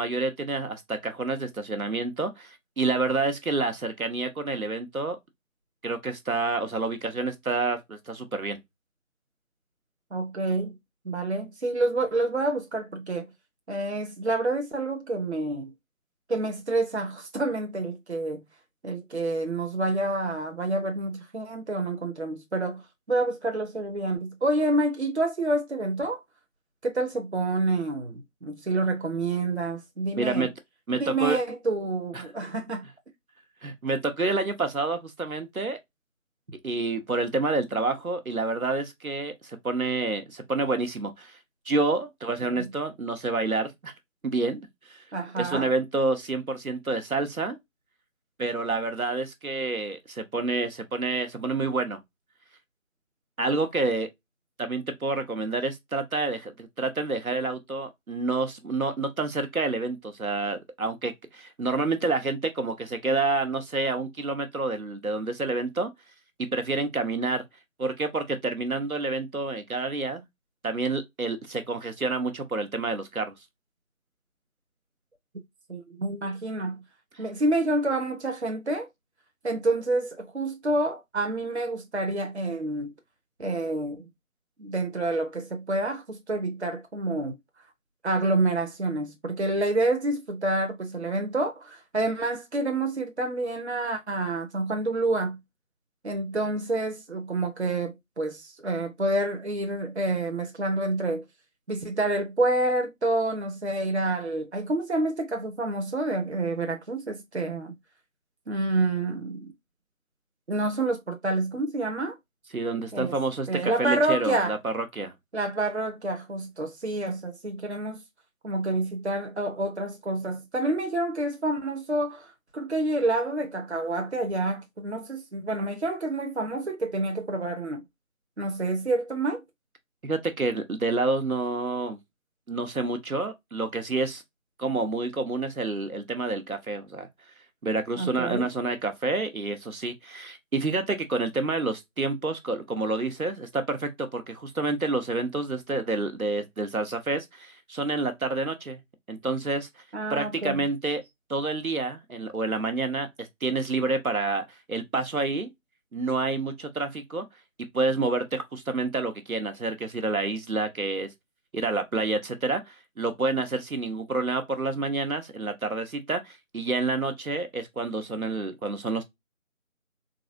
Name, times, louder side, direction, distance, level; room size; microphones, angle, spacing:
voice 1, 0.0-5.2 5.8-8.6 30.2-30.5 30.9-31.4 32.1-32.2 33.6-35.8 36.6-41.4 41.7-43.9 44.2-45.0 45.4-47.6 48.4-52.0 53.4-54.1 54.6-65.9 66.5-67.4 67.8-70.2 70.6-73.3 112.5-115.1 130.0-132.0 132.5-134.2 134.6-137.1 137.6-148.8 149.1-149.7 150.1-151.0 151.3-155.5 155.9-157.2 157.7-161.1 161.5-169.0, right 3 dB, 85° right, 1.0 m, -28 dB
voice 2, 10.1-10.7 11.0-13.3 13.7-15.7 16.3-18.4 18.8-22.8 23.1-26.2 26.8-30.5 31.0-32.8 42.4-42.7 45.1-45.7 75.7-76.8 77.2-78.9 79.4-82.9 83.4-84.0 84.6-87.4 88.0-95.4 96.0-101.2 101.7-107.8 108.5-109.5 110.5-112.2 112.9-113.2 113.5-114.6 115.3-118.0 118.4-122.3 122.5-127.8 128.4-129.4 138.0-138.5 149.9-150.7, right 2 dB, 55° right, 0.8 m, -28 dB
3.9 x 2.7 x 2.6 m
figure-of-eight pair, 175°, 41 cm